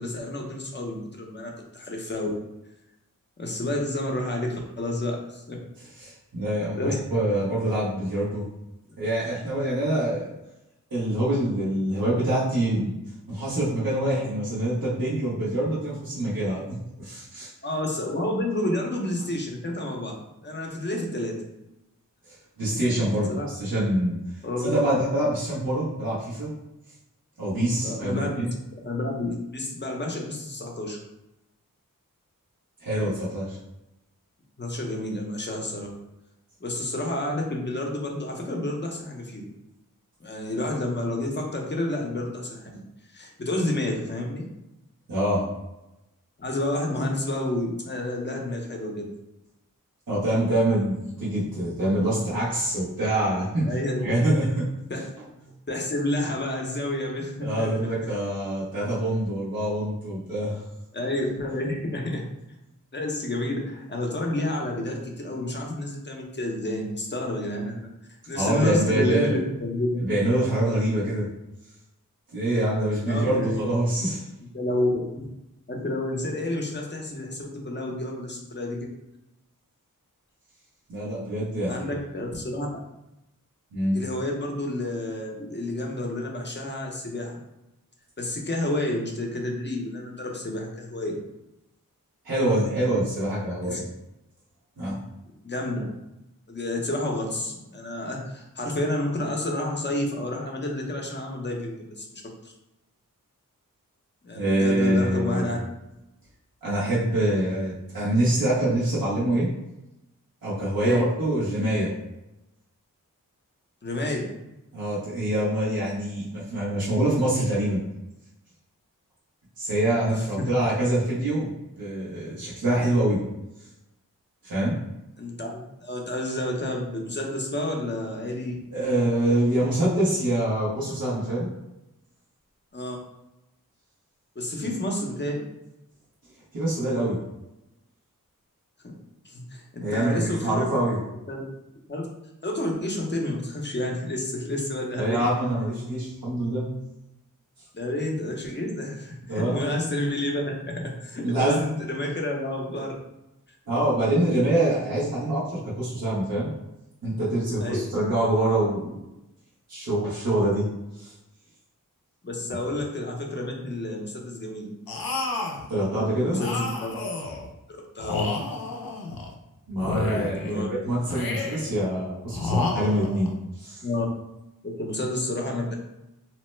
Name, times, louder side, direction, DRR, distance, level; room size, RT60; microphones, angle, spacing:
voice 1, 0.0-2.3 3.4-5.6 6.8-6.9 8.9-9.0 17.6-20.1 20.4-21.4 23.3-23.5 24.4-24.7 27.8-28.5 28.8-31.0 34.6-35.9 36.6-39.5 40.2-42.8 43.1-44.5 46.4-49.1 53.6-54.3 54.9-55.0 55.7-57.7 60.9-62.2 62.9-67.9 68.3-70.0 73.0-73.6 74.5-75.0 75.7-78.9 81.7-82.7 83.9-87.4 88.2-91.1 93.6-93.8 95.4-95.9 96.5-102.2 104.2-105.6 110.8-111.1 113.8-114.3 120.1-120.5 125.2-128.9 132.7-133.0 134.4-135.4 138.8-139.0 139.2-140.8 141.3-141.4 141.9-142.1 142.4-145.3 147.7-152.9 157.6-157.8 162.2-164.7 166.2-166.9 167.9-168.3 170.4-170.7 173.8-174.1 174.6-175.7, left 1 dB, 30° left, 0 dB, 0.7 m, -30 dB
voice 2, 6.0-8.5 9.0-10.3 10.9-13.0 13.3-16.6 17.0-17.5 22.6-24.2 24.6-26.5 27.4-28.5 32.8-33.6 45.1-45.5 50.1-53.8 54.0-54.7 57.4-60.6 68.3-69.4 70.0-71.3 72.3-74.2 80.9-81.8 83.7-84.0 92.2-93.8 94.8-95.0 104.3-105.5 106.6-109.5 110.4-111.9 114.7-117.8 119.6-121.5 121.8-123.2 124.4-124.8 128.7-131.5 136.5-137.2 139.8-141.0 145.0-146.7 149.3-149.6 151.2-151.6 153.7-156.5 157.0-159.0 159.7-160.7 161.0-161.1 165.7-166.4 169.7-173.8, right 1 dB, 90° right, -9 dB, 1.1 m, -25 dB
sound 1, 164.9-165.7 166.4-167.5 168.0-169.3 169.8-170.6 171.1-171.8 172.3-173.3, left 3 dB, 85° left, 0.5 m, -30 dB
2.9 x 2.1 x 3.1 m, 0.93 s
wide cardioid pair, 55°, 34 cm